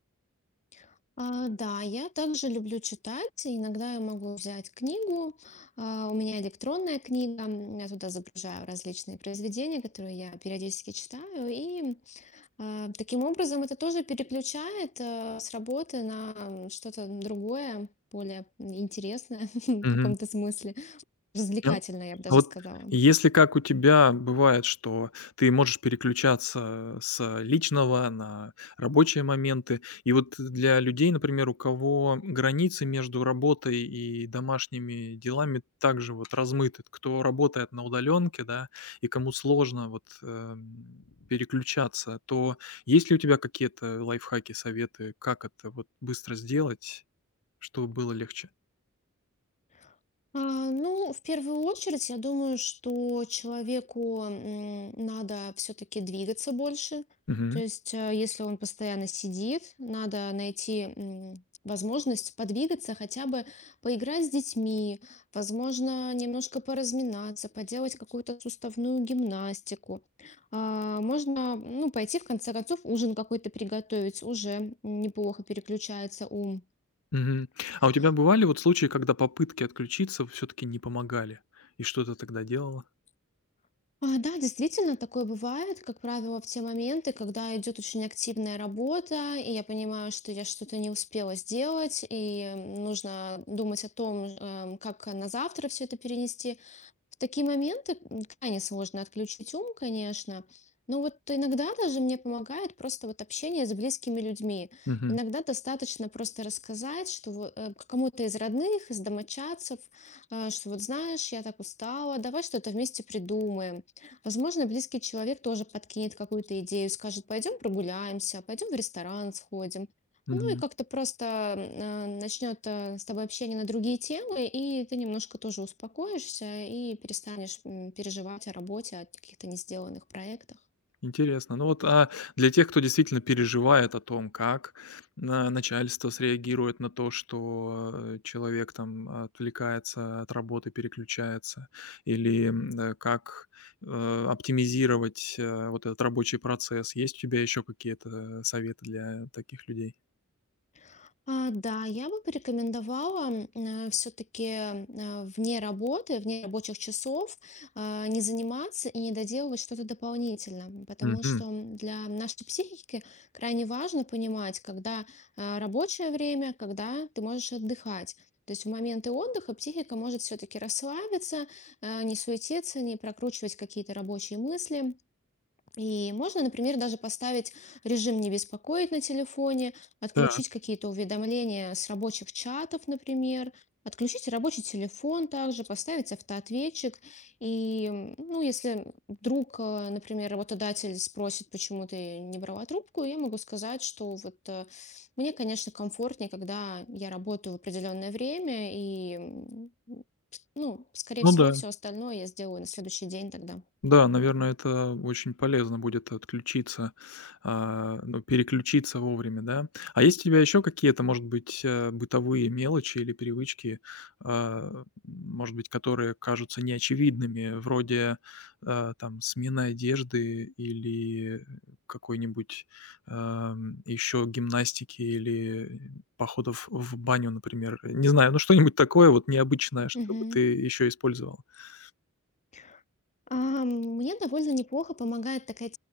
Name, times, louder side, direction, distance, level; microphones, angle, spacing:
voice 1, 0.7-21.0 21.3-22.9 49.8-49.9 50.3-57.0 57.5-76.6 84.0-96.9 97.2-100.6 100.9-119.9 120.3-130.4 150.8-168.1 168.5-175.0 175.8-200.0 200.3-203.6 229.9-230.4 232.5-232.8 233.3-235.8, left 3 dB, 35° left, 1.2 m, -33 dB
voice 2, 19.8-20.1 21.6-21.8 22.3-22.5 22.9-36.7 37.0-41.0 41.3-47.0 47.7-48.5 57.3-57.6 77.1-81.4 81.8-82.8 104.9-105.2 120.3-120.6 131.0-149.4 149.7-149.9 161.0-161.4 180.2-180.4 201.2-201.6 203.8-221.6 221.9-230.0 230.3-231.9, left 4 dB, 80° left, 0.9 m, -27 dB
head